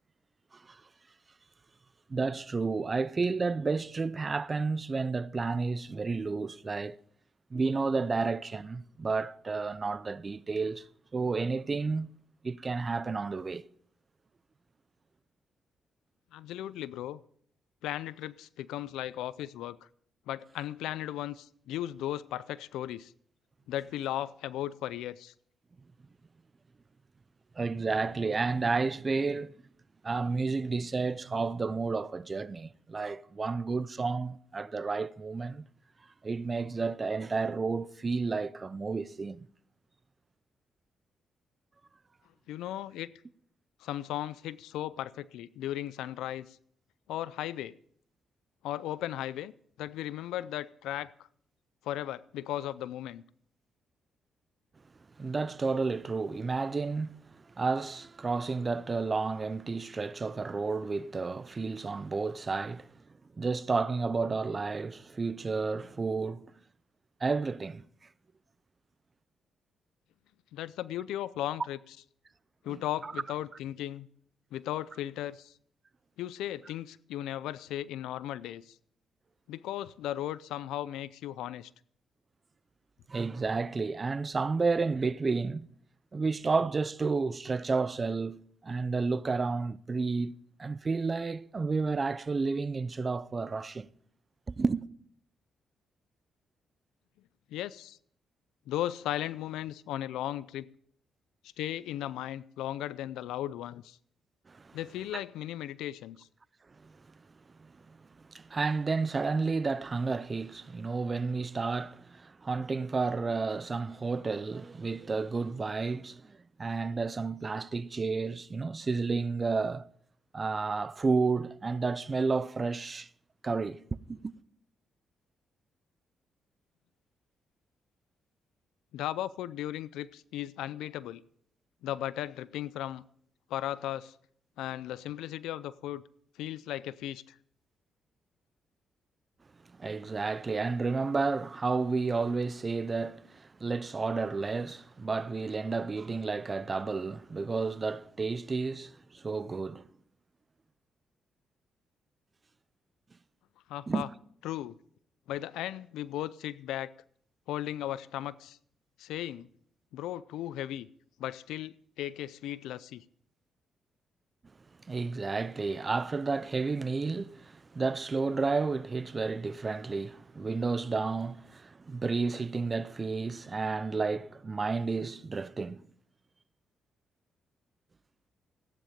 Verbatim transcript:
That's true. I feel that best trip happens when the plan is very loose. Like we know the direction, but uh, not the details. So anything it can happen on the way. Absolutely, bro. Planned trips becomes like office work, but unplanned ones gives those perfect stories that we laugh about for years. Exactly, and I swear, uh, music decides half the mood of a journey. Like one good song at the right moment, it makes that entire road feel like a movie scene. You know it. Some songs hit so perfectly during sunrise or highway or open highway that we remember that track forever because of the moment. That's totally true. Imagine us crossing that uh, long empty stretch of a road with uh, fields on both sides, just talking about our lives, future, food, everything. That's the beauty of long trips. You talk without thinking, without filters. You say things you never say in normal days because the road somehow makes you honest. Exactly. And somewhere in between, we stop just to stretch ourselves and uh, look around, breathe, and feel like we were actually living instead of uh, rushing. Yes, those silent moments on a long trip stay in the mind longer than the loud ones. They feel like mini meditations. And then suddenly that hunger hits, you know, when we start hunting for uh, some hotel with uh, good vibes and uh, some plastic chairs, you know, sizzling uh, uh, food and that smell of fresh curry. Dhaba food during trips is unbeatable. The butter dripping from parathas and the simplicity of the food feels like a feast. Exactly. And remember how we always say that let's order less, but we'll end up eating like a double because the taste is so good. Haha, true. By the end, we both sit back, holding our stomachs, saying, Bro, too heavy, but still take a sweet lassi. Exactly. After that heavy meal, that slow drive it hits very differently. Windows down, breeze hitting that face, and like mind is drifting.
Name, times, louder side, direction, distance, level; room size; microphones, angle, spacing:
voice 1, 2.1-7.0 7.5-10.8 11.1-12.1 12.4-13.7 27.6-29.5 30.0-35.6 36.2-39.5 55.2-62.9 63.4-66.5 67.2-67.8 72.7-73.1 83.1-85.7 86.1-90.3 90.6-93.9 94.5-94.8 104.5-104.7 106.8-106.9 107.6-108.0 108.3-116.3 116.6-119.9 120.3-123.1 123.4-124.3 139.8-149.9 153.9-154.1 164.9-175.8, right 4 dB, 35° right, 0.6 m, -31 dB
voice 2, 16.3-17.2 17.8-19.8 20.3-23.1 23.7-25.3 42.5-43.1 43.8-46.6 47.1-47.7 48.6-49.5 49.8-51.1 51.8-53.2 70.5-71.8 72.6-74.1 74.5-75.5 76.2-78.8 79.5-81.7 97.5-98.0 98.7-100.7 101.6-104.0 104.7-106.3 128.9-131.2 131.8-133.0 133.5-134.1 134.6-136.0 136.4-137.4 153.7-154.1 154.4-154.8 155.3-156.9 157.5-158.6 159.0-159.5 159.9-160.9 161.2-163.0, left 13 dB, 90° left, 0.4 m, -36 dB
15.0 x 10.0 x 5.2 m
cardioid pair, 70°, 0 cm